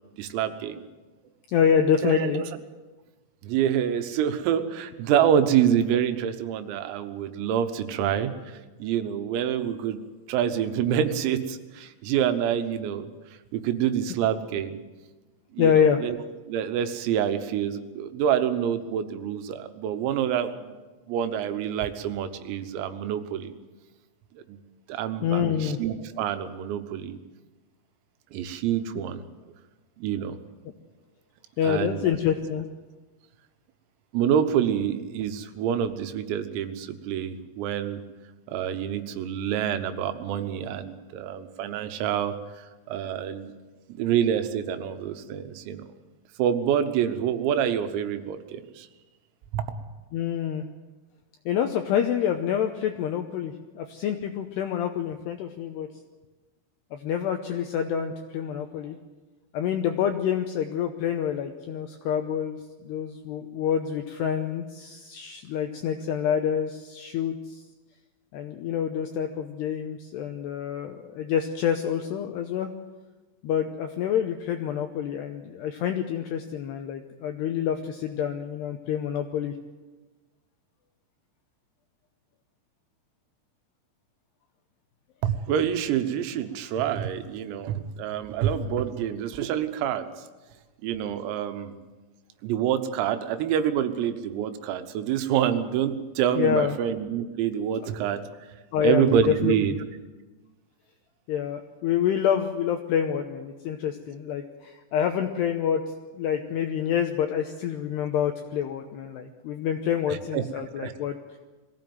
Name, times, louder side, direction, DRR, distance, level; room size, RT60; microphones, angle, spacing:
voice 1, 0.2-0.8 2.0-2.4 3.4-13.1 13.5-14.8 15.5-16.2 16.5-20.8 21.1-23.6 24.5-24.6 24.9-27.2 28.3-29.2 30.0-30.4 31.6-32.1 34.1-38.0 38.5-43.5 43.9-45.8 46.4-48.9 49.5-49.7 85.2-90.1 90.8-91.7 92.4-98.2 98.8-99.7 110.3-110.5 110.8-110.9, right 9 dB, 90° right, 9 dB, 3.9 m, -27 dB
voice 2, 1.5-2.4 15.6-16.0 25.2-25.8 29.0-29.1 31.6-32.7 50.1-50.6 51.5-55.9 56.9-59.0 59.5-67.6 68.3-72.7 73.4-79.5 96.4-96.8 98.7-99.8 101.3-105.8 106.1-111.2, left 8 dB, 80° left, 5 dB, 2.4 m, -27 dB
22.0 x 16.0 x 7.8 m, 1.2 s
omnidirectional pair, 6.0 m